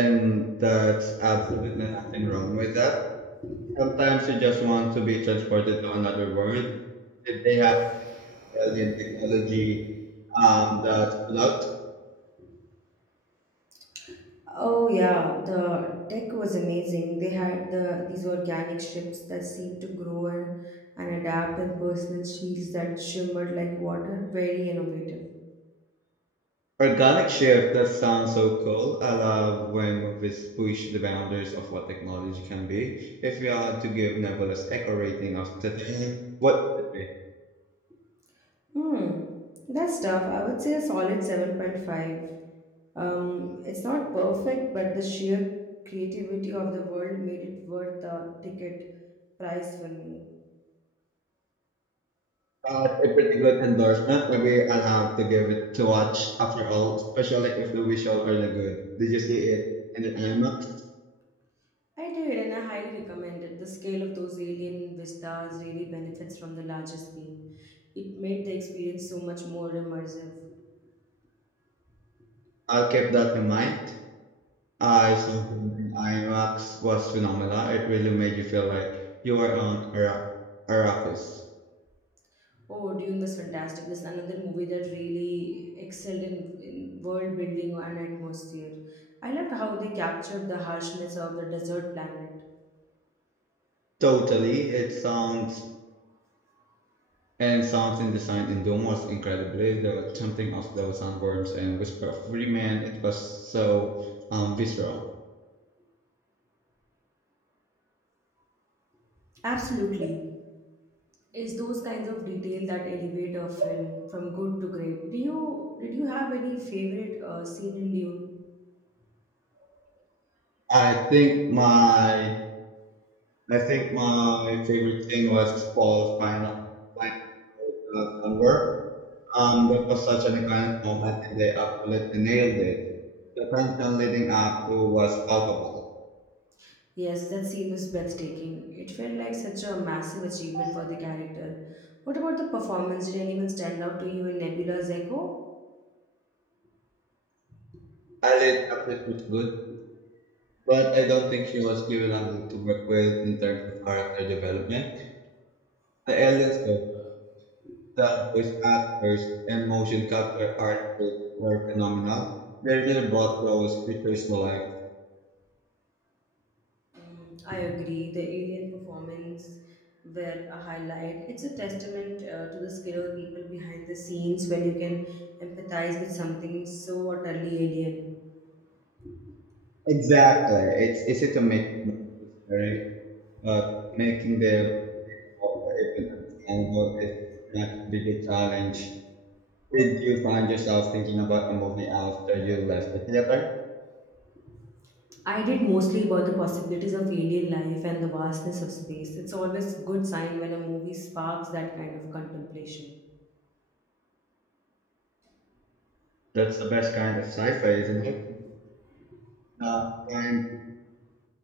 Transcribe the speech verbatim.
And that's absolutely nothing wrong with that. Sometimes you just want to be transported to another world. If they have alien technology um, that's allowed to. Oh yeah, the tech was amazing. They had the these organic strips that seemed to grow and, and adapt, and personal shields that shimmered like water. Very innovative. Organic shift, that sounds so cool. I love when movies push the boundaries of what technology can be. If you had to give Nebula's echo rating of the ten, what would it be? Hmm, that's tough. I would say a solid seven point five. Um, it's not perfect, but the sheer creativity of the world made it worth the ticket price for me. That's a pretty good endorsement. Maybe I'll have to give it to watch after all, especially if the visual are really good. Did you see it in an IMAX? I did, and I highly recommend it. The scale of those alien vistas really benefits from the larger screen. It made the experience so much more immersive. I'll keep that in mind. I saw them in IMAX was phenomenal. It really made you feel like you were on Ara- Arrakis. Oh, Dune was fantastic. This is another movie that really excelled in, in world building and atmosphere. I loved how they captured the harshness of the desert planet. Totally, it sounds and sounds and design in Doom was incredibly. The chanting of those sandworms and whisper of Freeman, it was so um, visceral. Absolutely. It's those kinds of detail that elevate a film from good to great. Do you did you have any favorite uh, scene in Dune? I think my I think my favorite thing was Paul final final uh, sandworm. Um, that was such an iconic moment, and they absolutely nailed it. The tension leading up to was palpable. Yes, that scene was breathtaking. It felt like such a massive achievement for the character. What about the performance? Did anyone stand out to you in Nebula's Echo? Elliot Chaplis was good, but I don't think she was given a lot to work with in terms of character development. The aliens, though, the voice actors and motion capture artists were phenomenal. They really brought those creatures to life. Mm, I agree. The alien performance were a highlight. It's a testament uh, to the skill of the people behind the scenes when you can empathize with something so utterly alien. Exactly. It's easy to make movies scary, but making them relatable or even understandable is much bigger challenge. Did you find yourself thinking about a movie after you left the theater? I did mostly about the possibilities of alien life and the vastness of space. It's always a good sign when a movie sparks that kind of contemplation. That's the best kind of sci-fi, isn't it? The kind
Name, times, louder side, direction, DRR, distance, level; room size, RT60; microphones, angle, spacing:
voice 1, 0.0-2.9 3.8-6.8 7.2-9.8 10.3-11.5 26.8-36.6 36.9-37.1 52.6-59.6 59.9-60.5 72.7-73.8 74.8-80.2 80.7-81.4 94.0-95.6 97.4-103.9 104.3-105.0 113.6-113.7 120.7-122.3 123.5-126.5 127.0-127.1 127.6-128.6 129.3-132.8 133.4-135.8 140.5-140.7 148.2-149.5 150.7-155.1 156.1-156.8 158.0-161.1 161.4-162.3 162.6-164.6 179.9-181.9 182.5-182.8 183.4-183.6 183.9-184.7 185.4-187.1 187.5-188.9 189.7-193.5 206.3-208.4 209.6-210.4, right 2 dB, 45° right, 3 dB, 0.4 m, -24 dB
voice 2, 1.5-2.7 3.4-3.8 12.4-12.5 13.9-14.2 14.5-25.2 38.7-39.2 39.7-42.3 42.9-45.5 45.9-48.8 49.4-50.2 62.0-70.3 75.9-76.0 82.7-92.3 109.4-110.2 111.3-118.2 136.6-145.3 148.1-148.2 149.7-149.8 157.6-157.8 166.9-169.5 170.0-178.0 179.0-179.2 186.4-186.8 188.0-188.1 188.7-188.8 195.1-202.9 209.0-209.1, equal, 15° right, -1 dB, 0.9 m, -31 dB
7.0 x 3.3 x 4.7 m, 1.3 s
head